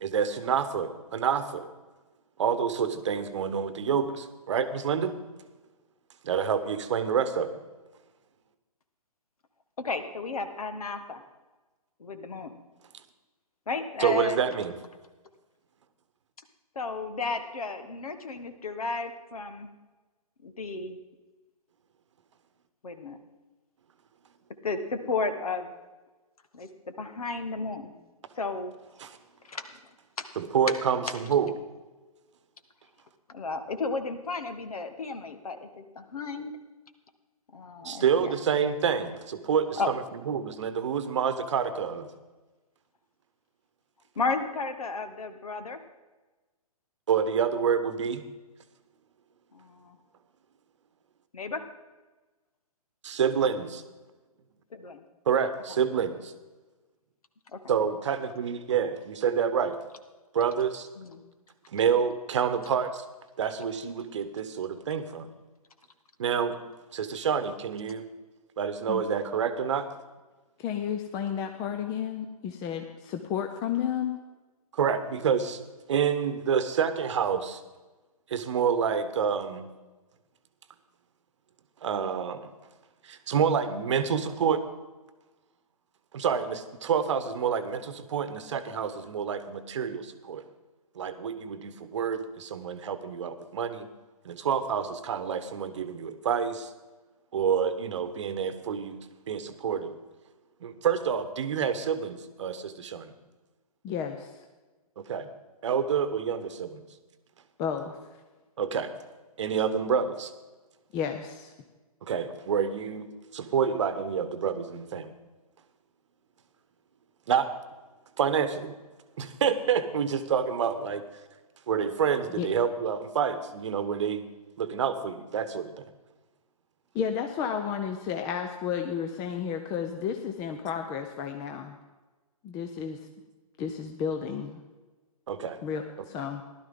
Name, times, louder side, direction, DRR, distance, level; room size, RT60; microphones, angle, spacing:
voice 1, 0.0-1.7 2.4-5.1 6.2-7.6 14.0-14.7 29.0-29.2 30.4-31.5 37.8-42.1 47.1-48.2 53.0-53.7 55.3-56.3 57.7-59.8 60.3-60.9 61.7-63.0 63.4-65.3 66.2-66.6 66.9-68.1 68.6-69.9 74.7-77.6 78.3-79.7 81.8-82.5 83.0-84.6 86.1-90.4 90.9-93.9 94.2-96.7 97.3-99.0 99.3-100.0 100.6-103.1 105.0-105.3 105.6-106.8 108.6-108.9 109.4-110.3 112.0-113.1 113.3-115.1 117.3-117.5 118.2-118.7 119.2-121.0 121.7-124.3 124.6-125.8 135.3-135.6, right 7 dB, 50° right, 11 dB, 1.1 m, -28 dB
voice 2, 9.8-11.2 12.0-12.5 13.7-14.4 16.7-19.7 20.4-21.0 22.8-23.2 24.6-25.7 26.5-27.9 28.4-28.7 29.4-29.7 30.2-30.3 33.3-36.5 37.5-38.3 39.8-39.9 44.2-45.8 49.5-50.0 51.3-51.6 54.7-55.0 57.5-57.6 61.0-61.2, left 4 dB, 70° left, 9 dB, 1.4 m, -33 dB
voice 3, 70.6-74.2 103.8-104.4 107.6-108.0 110.9-111.5 122.4-122.5 126.9-131.8 132.4-133.0 133.6-134.6 135.6-136.4, left 8 dB, 20° left, 5 dB, 0.6 m, -32 dB
15.5 x 12.0 x 3.8 m, 1.2 s
figure-of-eight pair, 135°, 20 cm